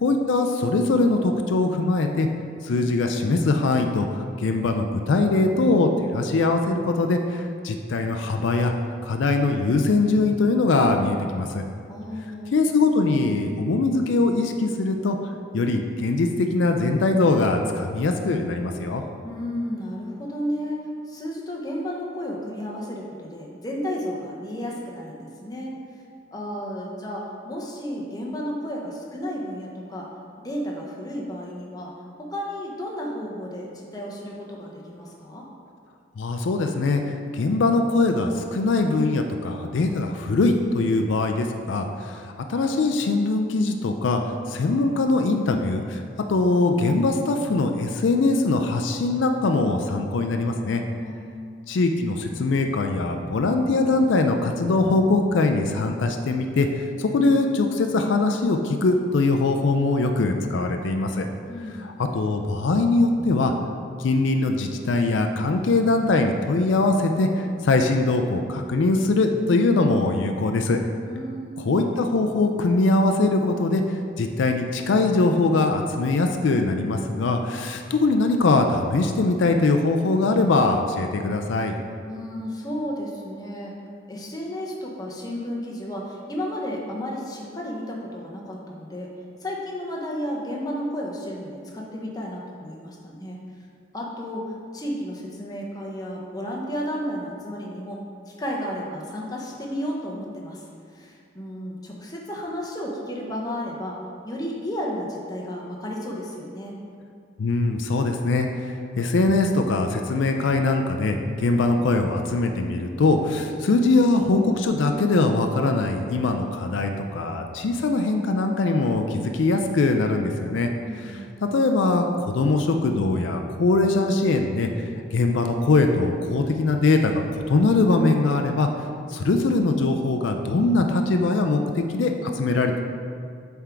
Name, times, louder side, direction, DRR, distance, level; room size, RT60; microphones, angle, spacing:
voice 1, 0.0-2.3 2.6-4.1 4.4-8.7 9.0-11.6 12.5-15.2 15.5-19.0 36.2-46.0 46.3-50.8 51.7-61.3 61.8-63.5 64.0-70.8 71.6-81.7 107.4-120.7 121.0-124.7 125.1-128.7 129.1-132.8, left 3 dB, 75° left, 4 dB, 0.4 m, -22 dB
voice 2, 11.9-12.5 18.9-25.7 26.3-30.1 30.4-31.9 32.2-35.4 51.0-51.5 61.5-62.0 71.0-71.7 82.0-83.8 84.1-89.1 89.4-93.4 93.9-104.0 104.2-106.7 120.8-121.4, equal, 20° left, -2 dB, 0.8 m, -33 dB
7.4 x 3.5 x 4.5 m, 2.3 s
head